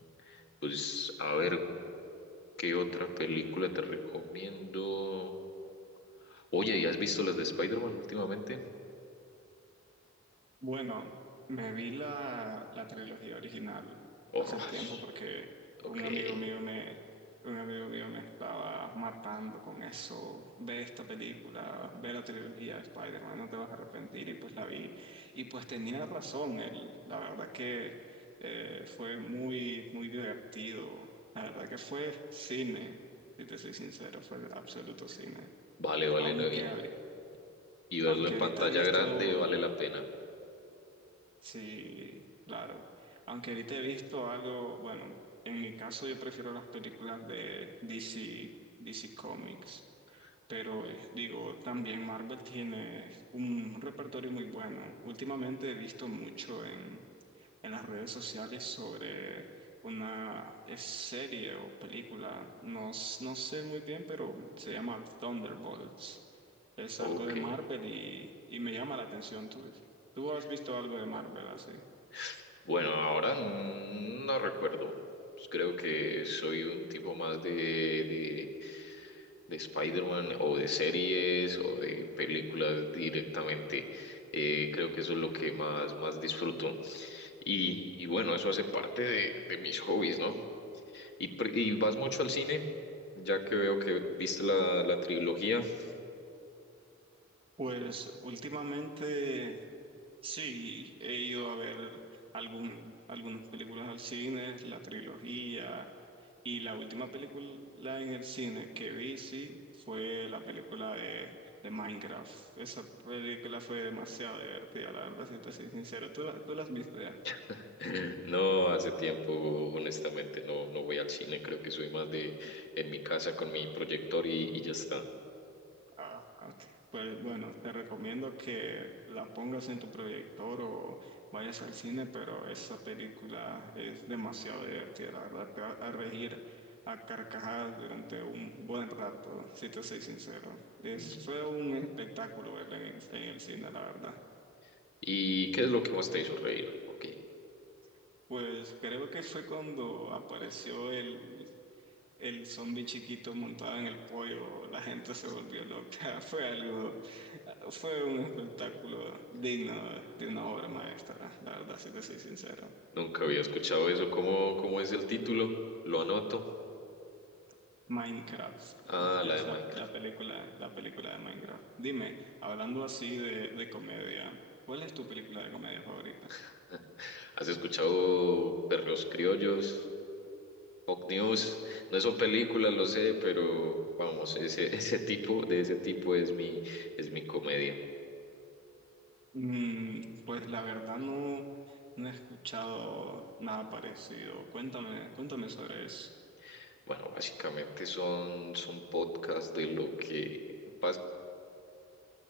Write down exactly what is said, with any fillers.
Pues a ver, ¿qué otra película te recomiendo? Oye, ¿y has visto las de Spider-Man últimamente? Bueno, me vi la, la trilogía original hace Oh, tiempo porque ok. un amigo mío me, un amigo mío me estaba matando con eso. Ve esta película, ve la trilogía de Spider-Man, no te vas a arrepentir. Y pues la vi. Y pues tenía razón él. La verdad que eh, fue muy, muy divertido. La verdad que fue cine, si te soy sincero, fue el absoluto cine. Vale, vale, no, Aunque, y, y verlo aunque en ahorita he pantalla grande vale la visto. pena. Sí, claro. Aunque ahorita he visto algo, bueno, en mi caso yo prefiero las películas de D C, D C Comics, pero eh, digo, también Marvel tiene un repertorio muy bueno. Últimamente he visto mucho en, en las redes sociales sobre una eh, serie o película, no, s- no sé muy bien, pero se llama Thunderbolts. Es algo Ok. de Marvel y, y me llama la atención. ¿Tú, tú has visto algo de Marvel así? Bueno, ahora mm, no recuerdo. Pues creo que soy un tipo más de, de, de Spider-Man o de series o de películas directamente. Eh, creo que eso es lo que más, más disfruto. Y, y bueno, eso hace parte de, de mis hobbies, ¿no? ¿Y, pre- y vas mucho al cine? Ya que veo que viste la, la trilogía. Pues últimamente sí, he ido a ver algún, algunas películas al cine, la trilogía, y la última película en el cine que vi, sí, fue la película de, de Minecraft. Esa película fue demasiado divertida, la verdad, si te soy sincero. ¿Tú la, tú la has visto ya? No, hace tiempo, honestamente, no, no voy al cine. Creo que soy más de en mi casa con mi proyector y, y ya está. Ah, ok. Pues bueno, te recomiendo que la pongas en tu proyector o vayas al cine, pero esa película es demasiado divertida, la verdad. Te va a reír a carcajadas durante un buen rato, si te soy sincero. Es, fue un espectáculo verla en, el en el cine, la verdad. ¿Y qué es lo que más te hizo reír? Ok. Pues creo que fue cuando apareció el, el zombie chiquito montado en el pollo, la gente se volvió loca. Fue algo, fue un espectáculo digno de una obra maestra, la verdad, si te soy sincero. Nunca había escuchado eso. ¿Cómo, cómo es el título? Lo anoto. Minecraft, Ah, la de es la, la Minecraft. película, la película de Minecraft. Dime, hablando así de, de comedia, ¿cuál es tu película de comedia favorita? ¿Has escuchado Perros Criollos? Fox News. No son películas, lo sé, pero vamos, ese, ese tipo, de ese tipo es mi, es mi comedia. Mm, pues la verdad no, no he escuchado nada parecido. Cuéntame, cuéntame sobre eso. Bueno, básicamente son, son podcasts de lo que pasa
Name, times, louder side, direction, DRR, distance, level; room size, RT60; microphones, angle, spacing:
voice 1, 0.3-1.8 2.6-5.3 6.3-8.6 14.3-15.0 16.0-16.4 35.8-36.6 37.9-40.0 67.0-67.4 72.1-74.9 75.4-90.4 90.9-92.6 93.2-95.7 117.2-125.0 141.0-141.2 145.0-146.7 147.0-147.2 162.9-165.5 165.9-166.5 168.9-169.6 176.3-179.9 180.9-187.8 196.4-200.4 200.8-201.0, left 2 dB, 60° left, 5 dB, 2.2 m, -33 dB
voice 2, 10.6-11.1 11.5-14.0 14.4-15.5 15.9-17.0 17.4-33.0 33.4-35.5 36.2-36.9 38.1-39.5 41.4-45.2 45.5-48.5 48.8-49.8 50.1-57.0 57.4-66.2 66.8-69.8 70.2-71.8 97.6-99.6 100.2-105.9 106.4-111.3 111.6-117.2 122.4-122.5 126.0-144.2 148.3-151.5 152.2-162.7 167.9-174.4 174.7-176.3 189.3-196.1, right 2 dB, 30° right, 1 dB, 2.2 m, -41 dB
27.5 x 21.5 x 8.9 m, 2.7 s
head